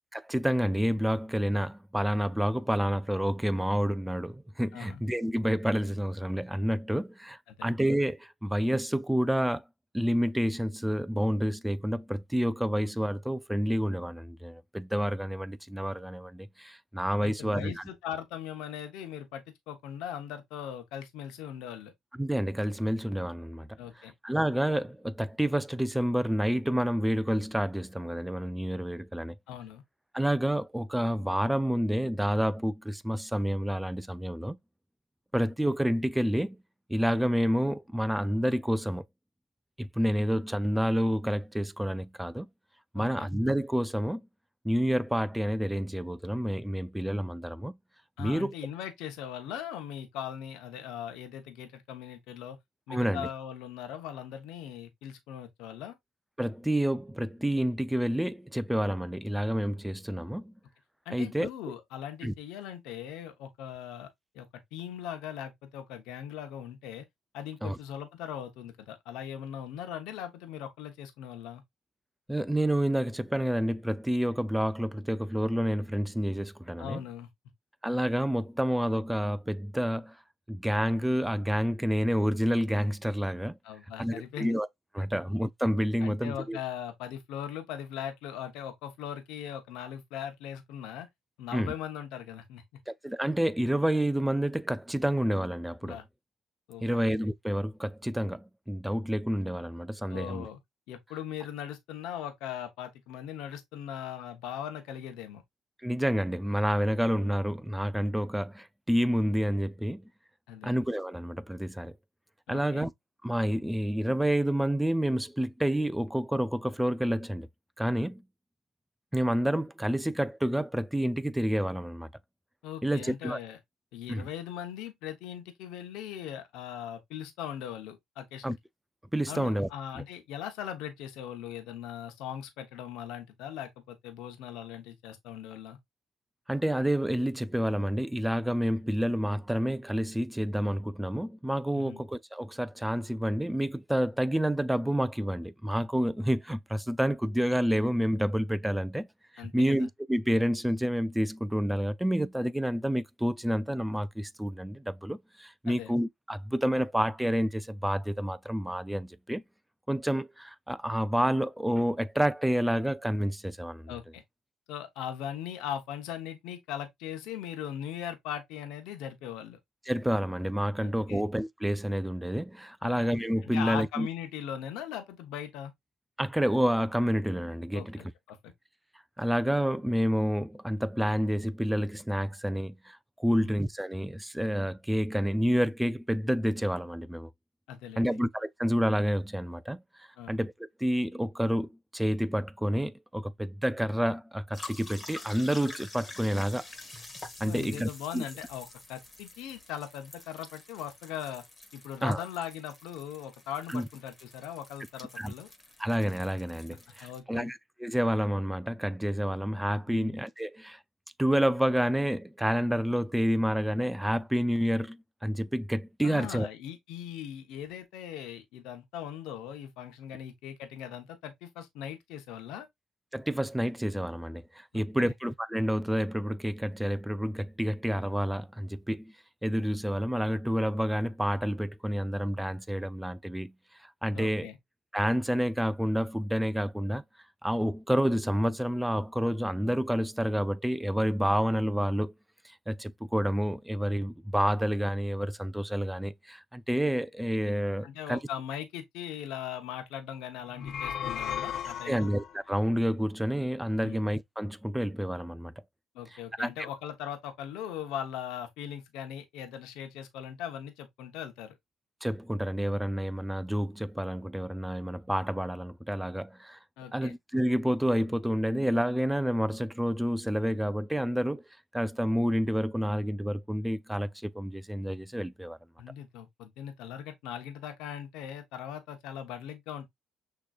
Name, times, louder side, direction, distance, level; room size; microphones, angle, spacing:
voice 1, 0.1-9.6 9.9-17.8 22.2-23.8 24.2-29.4 30.1-34.6 35.3-36.6 36.9-39.0 39.8-42.5 42.9-44.2 44.6-47.8 48.2-48.5 52.9-53.3 56.4-60.5 61.1-61.5 62.2-62.3 67.6-67.8 72.3-77.0 77.8-80.2 80.5-83.6 84.0-84.7 84.9-86.6 91.5-91.7 92.9-96.0 96.8-100.5 105.8-110.0 110.6-111.9 112.5-112.9 113.2-117.5 117.8-118.2 119.1-122.1 122.8-123.4 124.1-124.3 128.4-128.6 129.1-129.7 129.9-130.0 136.5-149.1 149.3-159.4 159.9-163.9 169.9-174.1 176.2-178.0 179.2-187.3 188.0-190.5 190.8-196.7 197.4-198.2 202.0-202.2 203.7-203.9 205.2-205.3 205.8-210.8 211.2-216.5 223.1-229.1 229.4-233.5 233.8-234.5 234.9-237.0 237.4-242.1 242.4-248.2 251.8-255.5 256.4-256.7 262.0-266.6 266.9-271.4 271.7-275.6, equal, 5° right, 0.4 m, -29 dB
voice 2, 17.2-21.9 23.8-24.1 29.5-29.8 43.0-43.3 48.2-52.6 52.9-56.0 61.0-64.1 64.3-67.0 67.3-71.6 76.8-77.3 83.6-84.5 86.0-91.1 91.4-92.6 95.8-96.0 96.7-97.0 100.1-100.6 100.9-105.4 110.5-110.7 112.5-112.9 122.6-123.6 123.9-128.6 129.3-135.8 141.7-142.0 149.4-149.8 155.7-155.9 163.9-164.2 164.7-169.6 170.8-171.2 172.8-173.0 173.4-175.7 177.7-178.5 183.4-183.5 187.7-188.2 190.2-190.4 197.4-201.4 201.7-205.5 207.0-207.5 209.9-210.1 216.0-222.7 224.7-225.1 234.1-234.6 247.8-252.1 253.8-254.0 255.9-261.5 266.8-267.1 275.8-279.9, left 10 dB, 80° left, 0.9 m, -40 dB
sound 1, 194.5-207.2, left 2 dB, 25° left, 1.8 m, -48 dB
sound 2, 250.5-252.4, left 9 dB, 60° left, 0.5 m, -35 dB
6.3 x 3.0 x 2.3 m
supercardioid pair, 75°, 0 cm